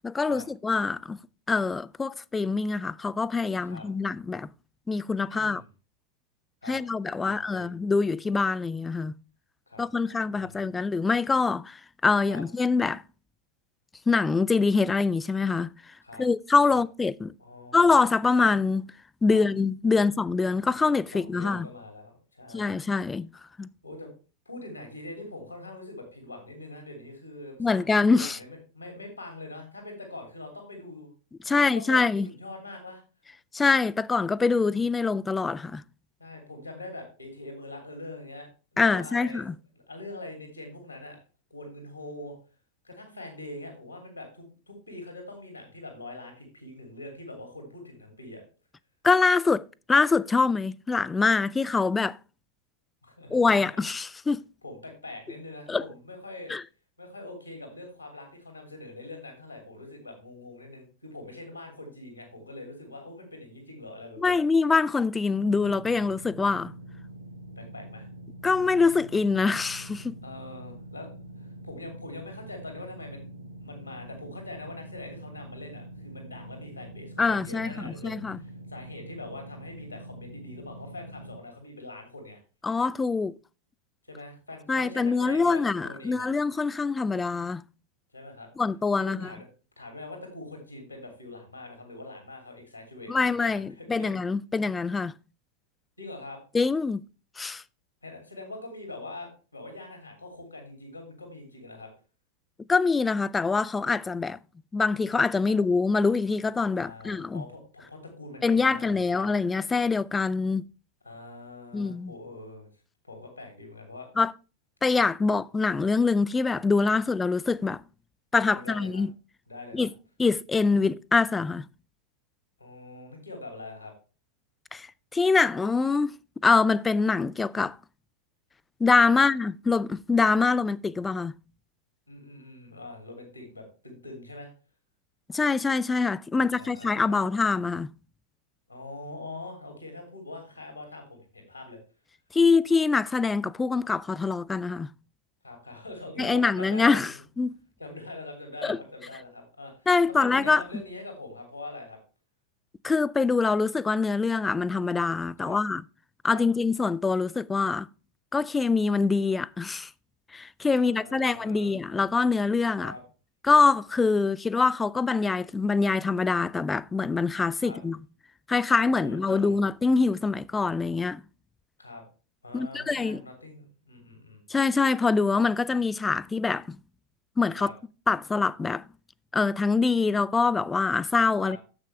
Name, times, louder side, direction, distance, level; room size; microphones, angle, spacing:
voice 1, 0.0-1.2 1.5-4.5 4.9-5.6 6.7-9.1 9.8-13.0 14.1-15.7 16.2-17.3 17.7-18.9 19.2-21.7 22.5-23.3 23.6-23.7 27.6-28.4 31.5-32.3 33.5-35.8 38.8-39.5 49.0-52.2 53.3-54.4 55.7-55.8 56.5-56.6 64.2-66.7 68.4-70.2 77.2-78.4 82.6-83.3 84.7-87.6 88.6-89.2 93.1-95.1 96.5-97.0 97.4-97.6 102.7-104.4 104.7-107.4 108.4-110.6 111.7-112.1 114.2-114.3 114.8-117.8 118.3-119.1 119.7-119.9 120.2-121.7 124.7-127.8 128.8-131.4 135.3-137.9 142.3-144.9 146.2-147.1 147.4-147.6 148.6-148.8 149.9-150.6 152.8-155.8 156.2-157.9 158.3-159.9 160.3-162.9 163.4-168.0 168.5-171.2 172.5-173.2 174.5-176.8 177.4-177.7 178.1-178.9 179.3-181.6, left 4 dB, 15° left, 0.4 m, -24 dB
voice 2, 5.3-5.7 6.6-6.8 7.2-7.8 9.7-10.7 12.3-12.4 16.0-16.2 16.7-16.8 17.4-18.0 19.3-19.4 21.1-22.6 23.8-24.1 24.4-31.1 31.5-33.0 34.5-34.9 36.2-39.4 39.7-41.2 41.5-42.3 42.8-48.4 53.0-53.8 54.6-56.6 57.0-64.4 67.6-68.1 70.2-71.1 71.4-82.4 84.1-86.3 88.1-88.5 89.0-89.5 89.8-94.1 96.0-96.4 98.0-101.9 106.8-109.3 111.0-112.7 113.0-114.1 118.5-119.0 119.5-119.9 122.6-123.9 129.1-129.3 132.1-134.5 136.3-137.2 138.7-141.8 145.4-147.2 147.8-152.0 155.4-155.6 156.3-156.4 160.8-161.7 162.8-163.0 167.6-167.8 169.0-169.6 171.8-172.0 172.4-174.4 177.6-177.7 181.4-181.6, left 2 dB, 85° left, 3.0 m, -43 dB
sound 1, 65.4-81.4, right 1 dB, 90° right, 1.3 m, -44 dB
9.7 x 7.5 x 3.3 m
figure-of-eight pair, 90°, 0 cm